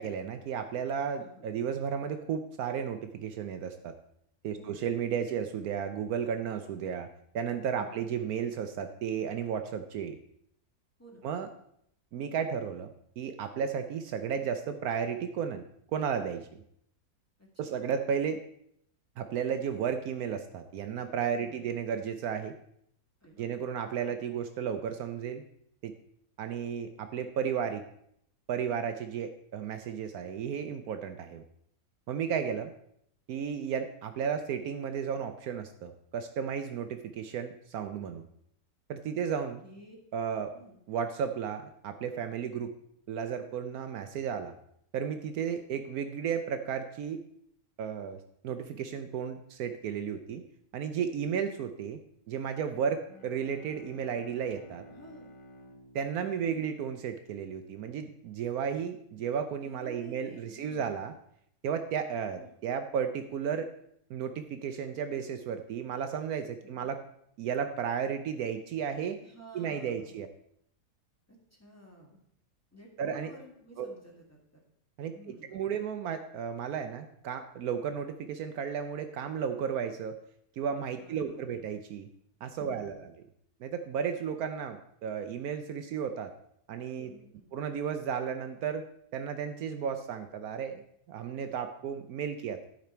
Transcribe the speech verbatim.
गेलंय ना, की आपल्याला दिवसभरामध्ये खूप सारे नोटिफिकेशन येत असतात. ते सोशल मीडियाचे असू द्या, Googleकडनं असू द्या, त्यानंतर आपले जे मेल्स असतात ते आणि WhatsAppचे. मग मी काय ठरवलं, की आपल्यासाठी सगळ्यात जास्त प्रायोरिटी कोण कोणाला द्यायची? तर अच्छा. सगळ्यात पहिले आपल्याला जे वर्क ईमेल असतात, यांना प्रायोरिटी देणे गरजेचं आहे. अच्छा. जेणेकरून आपल्याला ती गोष्ट लवकर समजेल ते आणि आपले पारिवारिक परिवाराचे जे अ, मेसेजेस आहे हे इम्पोर्टंट आहे. मग मी काय केलं, की या आपल्याला सेटिंगमध्ये जाऊन ऑप्शन असतं कस्टमाइज नोटिफिकेशन साउंड म्हणून. तर तिथे जाऊन ओके. अ, WhatsAppला आपल्या फॅमिली ग्रुपला जर पुन्हा मेसेज आला, तर मी तिथे एक वेगळ्या प्रकारची अ, नोटिफिकेशन टोन सेट केलेली होती आणि जे ईमेल्स होते, जे माझ्या वर्क रिलेटेड ईमेल आयडीला येतात, हां. त्यांना मी वेगळी टोन सेट केलेली होती. म्हणजे जेव्हाही जेव्हा कोणी मला ईमेल ओके. रिसीव्ह झाला, तेव्हा त्या अ, हं. त्या पर्टिक्युलर नोटिफिकेशनच्या बेसिसवरती मला समजायचं, की मला याला प्रायोरिटी द्यायची आहे, की नाही हां. द्यायची आहे. अच्छा. म्हणजे तर आणि टोनवरून तुम्ही हो. समजत होतात तर. आणि हं. त्याच्यामुळे मग मा अ, मला आहे ना, काम लवकर नोटिफिकेशन कळल्यामुळे काम लवकर व्हायचं किंवा माहिती लवकर हां. भेटायची, असं व्हायला बरोबर. लागलं. नाहीतर बरेच लोकांना अ, ईमेल्स रिसीव्ह होतात आणि हं, हं. पूर्ण दिवस झाल्यानंतर त्यांना त्यांचेच बॉस सांगतात, "अरे, हमने तो आपको मेल किया था."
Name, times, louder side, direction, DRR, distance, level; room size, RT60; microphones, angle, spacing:
voice 1, 0.0-3.9 4.4-7.1 7.3-10.2 11.2-11.5 12.1-15.6 15.9-16.5 17.6-18.4 19.2-22.5 23.4-25.4 25.8-25.9 26.4-27.8 28.5-31.4 32.1-32.7 33.3-38.3 38.9-39.6 40.1-40.5 40.9-42.7 43.1-44.5 44.9-47.2 47.8-50.4 50.7-52.0 52.3-54.8 55.9-61.1 61.6-63.7 64.1-67.0 67.4-69.2 69.5-70.3 73.0-73.3 73.8-73.9 75.0-80.1 80.6-82.1 82.4-83.1 83.6-86.3 86.7-87.1 87.5-88.8 89.1-92.7, right 7 dB, 75° right, 8 dB, 1.1 m, -33 dB
voice 2, 4.5-4.8 5.2-5.3 7.7-8.1 11.0-11.2 17.4-17.7 21.3-21.7 23.2-23.6 39.1-39.2 39.6-40.0 40.5-40.8 54.9-55.3 56.4-56.7 59.6-61.0 62.3-62.5 66.6-66.9 69.2-70.2 71.3-72.2 72.7-74.4 75.1-75.6 81.0-81.6 82.6-83.1 87.0-87.4, right 1 dB, 10° left, -2 dB, 1.7 m, -52 dB
Bowed string instrument, 53.1-57.6, equal, 35° left, 0.5 m, -53 dB
12.5 x 5.1 x 4.4 m, 0.71 s
omnidirectional pair, 1.7 m